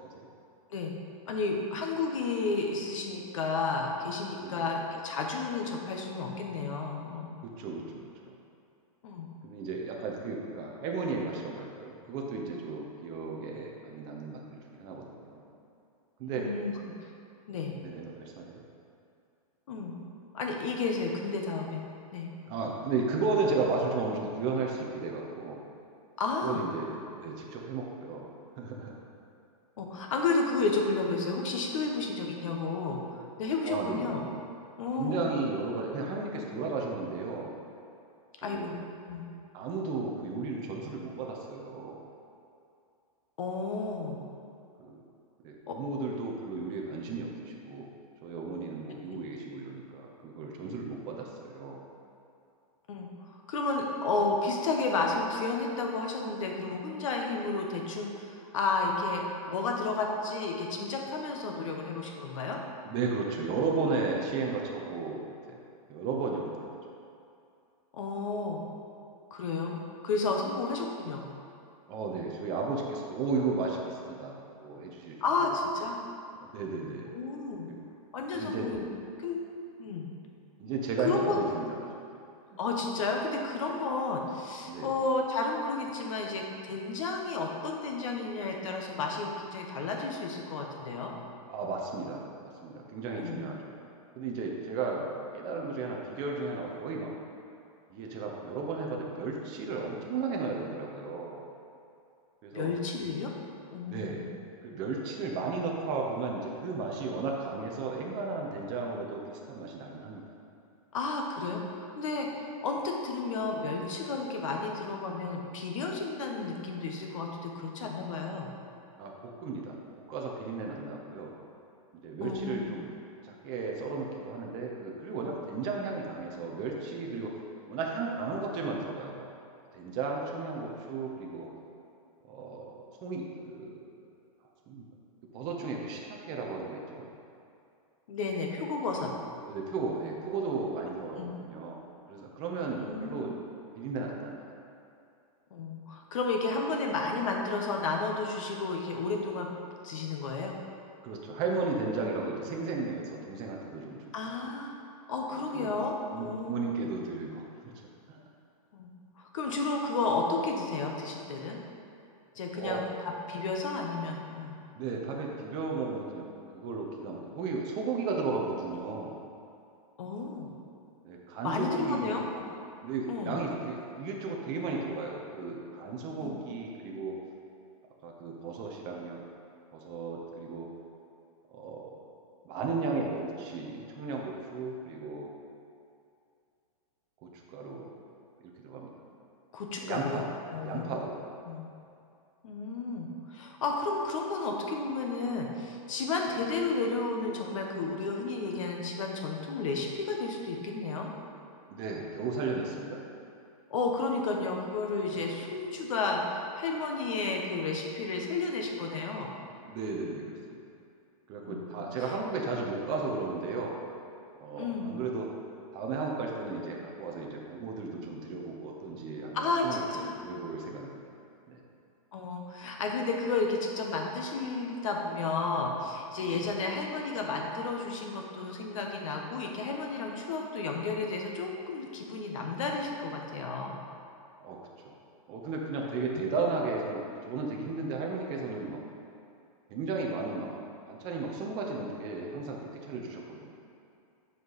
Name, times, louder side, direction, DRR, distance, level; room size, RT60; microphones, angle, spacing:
voice 1, 1.3-7.4 9.0-9.3 16.3-16.7 17.5-17.8 19.7-19.9 20.3-21.8 22.1-22.3 26.2-26.6 29.8-33.0 33.4-34.2 34.8-35.3 38.4-38.7 39.1-39.2 43.4-44.2 45.7-45.8 52.9-62.6 67.9-68.6 69.3-69.8 70.0-71.3 75.2-76.0 77.1-77.7 78.1-78.9 79.2-79.4 79.8-80.1 81.0-81.7 82.6-91.1 93.1-93.4 102.5-103.3 103.7-104.3 110.9-112.3 112.6-118.5 122.2-122.7 138.1-139.1 141.2-141.3 142.8-143.2 145.5-149.6 149.8-150.5 154.1-154.7 155.1-156.6 158.7-158.9 159.2-161.6 162.3-164.6 170.0-170.5 171.4-172.4 173.1-173.4 176.2-176.4 189.5-190.2 190.5-190.9 191.5-191.7 192.4-201.1 203.7-209.3 211.4-211.8 214.6-214.9 219.3-219.6 220.0-220.1 222.1-233.8, left 3 dB, 55° left, 1 dB, 1.0 m, -32 dB
voice 2, 7.4-8.3 9.4-15.5 16.2-16.5 17.8-18.6 22.5-25.6 26.4-28.3 28.6-28.9 33.6-34.0 35.0-37.5 38.4-38.7 39.5-42.0 44.8-45.0 45.4-47.9 48.2-51.8 62.8-65.2 65.5-65.6 65.9-66.7 71.9-75.2 76.4-77.1 77.7-77.8 78.3-78.7 80.6-81.6 84.7-84.9 91.5-93.7 94.2-95.0 95.3-97.1 97.9-101.4 102.4-102.7 103.9-104.2 104.6-110.2 119.0-119.8 120.1-121.3 122.0-122.9 123.2-127.4 127.7-129.3 129.7-131.5 132.3-133.8 134.7-134.9 135.3-137.1 138.9-139.0 139.4-143.3 143.8-144.4 151.0-154.0 155.3-155.7 156.1-157.7 158.1-158.2 162.6-162.8 164.8-166.3 166.5-169.2 171.0-172.2 172.8-177.2 178.0-179.2 179.7-180.7 181.5-181.9 182.4-185.3 187.2-187.9 188.6-188.9 189.8-190.3 190.6-191.2 196.3-196.4 201.7-203.0 209.6-210.4 211.3-213.7 214.4-215.3 215.7-219.8 220.2-221.0 221.5-221.6 226.2-226.5 234.4-234.6 235.3-238.8 239.7-240.5 240.9-243.5, right 4 dB, 20° right, 0 dB, 0.7 m, -34 dB
7.9 x 4.8 x 4.1 m, 2.5 s
hypercardioid pair, 170°, 20 cm